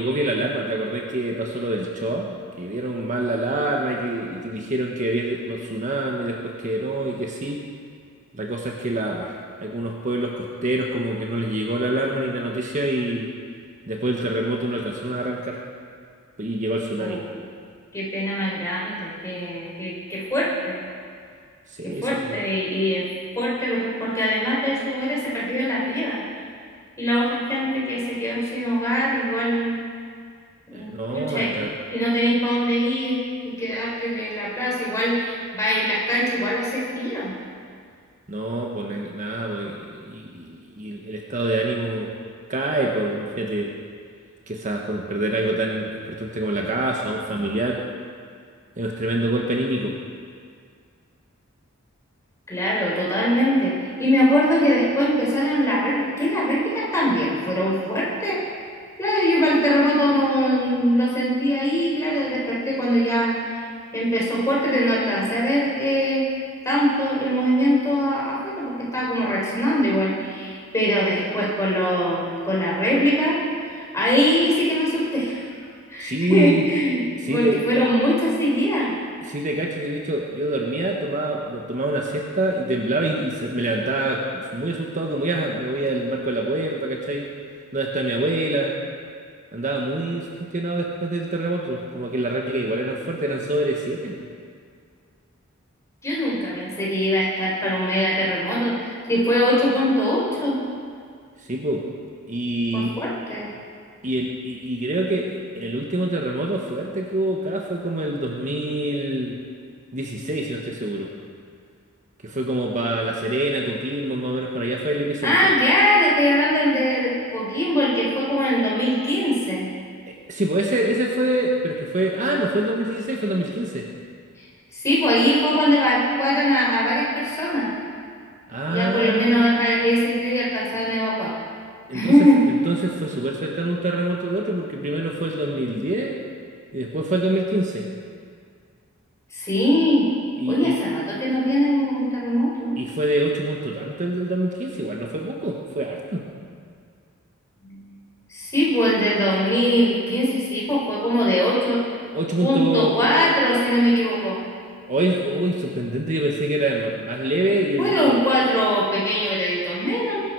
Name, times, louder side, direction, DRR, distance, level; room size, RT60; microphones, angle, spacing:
voice 1, 0.0-7.6 8.3-13.3 13.9-15.6 16.4-17.2 21.7-22.4 30.7-31.7 38.3-42.1 42.5-43.7 44.5-47.8 48.8-50.0 76.0-76.7 77.2-77.6 79.2-87.3 87.7-88.8 89.5-94.3 101.4-101.8 102.3-103.0 104.0-109.4 109.9-111.1 112.2-115.5 120.1-123.9 128.5-129.8 131.9-136.2 136.7-137.8 140.4-140.8 142.8-146.3 152.1-153.3 154.9-158.1, right 1 dB, 35° right, 0 dB, 1.3 m, -25 dB
voice 2, 17.0-17.3 17.9-20.8 21.8-23.1 23.3-26.2 27.0-29.8 30.7-31.5 31.9-33.2 33.4-37.3 52.5-58.5 59.0-63.4 63.9-66.3 66.6-73.4 73.7-75.5 75.9-78.9 96.0-100.6 102.7-103.5 115.2-119.7 124.7-127.7 128.7-131.3 131.9-132.4 139.3-140.1 140.5-142.8 147.6-147.8 148.3-151.8 152.4-154.4 157.8-160.2, equal, 15° left, -5 dB, 4.5 m, -22 dB
22.0 x 12.0 x 4.7 m, 2.1 s
head